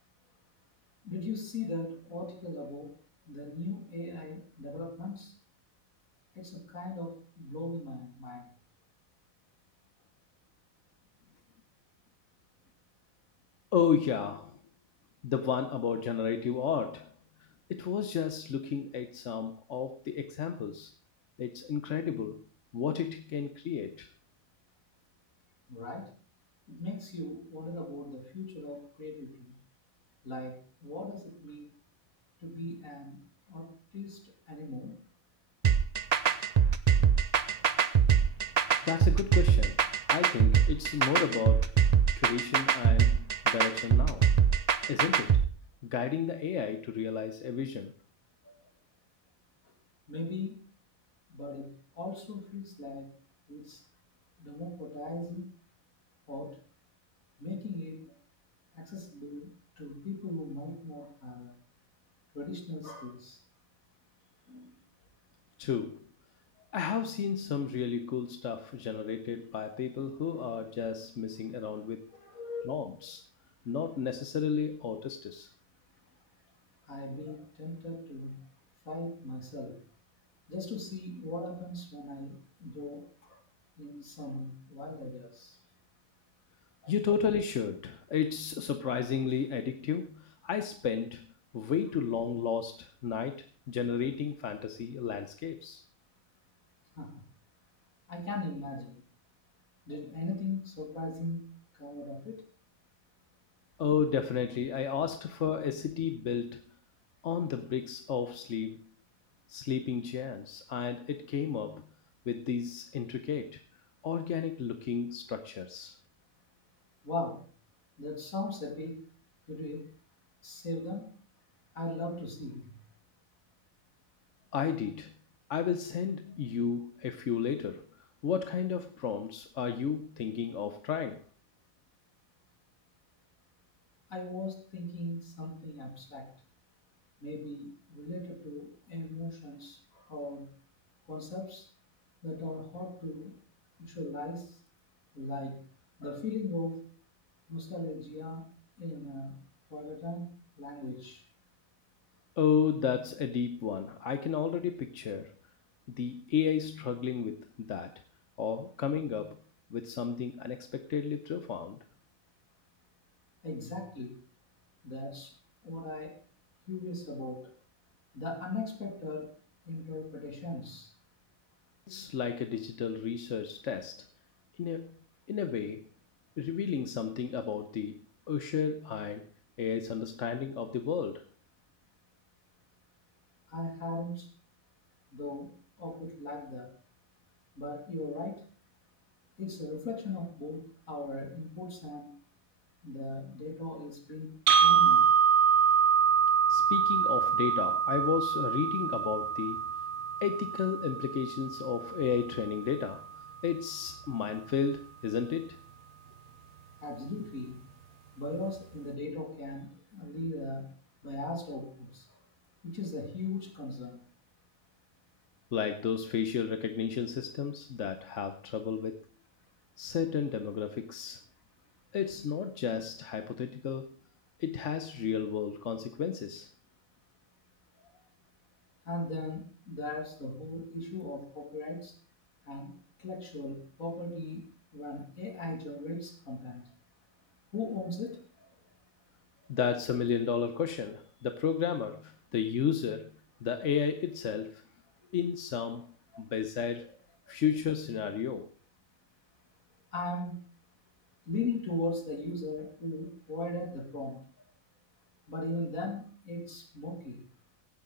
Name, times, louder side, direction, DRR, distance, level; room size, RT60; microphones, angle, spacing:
voice 1, 1.0-2.9 3.3-5.3 6.4-8.4 25.7-26.1 26.7-29.5 30.2-31.7 32.4-33.2 33.5-33.7 33.9-34.2 34.5-35.0 50.1-50.5 51.3-53.1 53.5-53.8 54.4-55.5 56.3-56.5 57.4-58.1 58.7-59.5 59.8-61.5 62.3-63.4 64.5-64.7 72.1-72.6 76.9-78.4 78.9-79.7 80.5-83.4 83.8-85.5 86.8-86.9 97.0-97.2 98.1-99.0 99.9-101.4 101.8-102.4 117.0-117.4 118.0-119.0 119.5-119.8 120.4-121.1 121.8-122.6 134.1-136.3 137.2-139.8 140.1-140.5 141.1-141.6 142.2-143.3 143.9-144.5 145.1-145.6 146.0-146.8 147.5-148.4 148.8-149.3 149.7-150.3 150.6-151.2 163.4-164.2 164.8-165.3 165.6-166.1 166.7-167.4 168.1-169.3 169.7-170.9 183.5-184.2 185.1-185.5 185.8-186.7 187.6-188.4 189.4-192.1 192.8-194.3 194.6-195.0 206.8-207.6 208.2-210.6 211.0-212.0 212.6-214.0 228.9-231.9 232.5-232.7 233.0-234.4 234.7-236.6 237.5-238.2 246.1-246.2 249.9-250.4 251.3-254.2 255.3-257.2, left 2 dB, 90° left, 3 dB, 2.9 m, -38 dB
voice 2, 13.7-14.6 15.2-17.1 17.7-20.9 21.4-22.4 22.7-24.1 38.8-39.8 40.1-41.8 42.2-44.3 44.9-45.4 45.8-47.9 65.6-66.0 66.7-72.1 72.6-73.2 73.7-75.5 86.9-91.3 91.5-95.8 103.8-106.6 107.2-108.8 109.5-111.9 112.3-113.6 114.0-115.9 124.5-125.1 125.5-127.9 128.2-131.2 152.4-155.3 155.9-157.9 158.4-159.4 159.7-161.8 171.9-174.0 174.6-174.9 175.3-175.9 176.4-179.3 179.6-181.2 196.5-199.6 200.2-203.0 203.4-205.6 215.5-219.0 219.8-221.2 221.9-223.9 224.4-226.5 239.5-243.1 243.4-244.6 245.1-246.9 247.3-248.5, left 7 dB, 65° left, 8 dB, 1.1 m, -32 dB
sound 1, 35.6-45.4, right 7 dB, 50° right, 0.5 m, -24 dB
sound 2, 194.5-202.5, right 7 dB, 75° right, 1.4 m, -26 dB
16.0 x 9.9 x 3.8 m, 0.38 s
omnidirectional pair, 1.4 m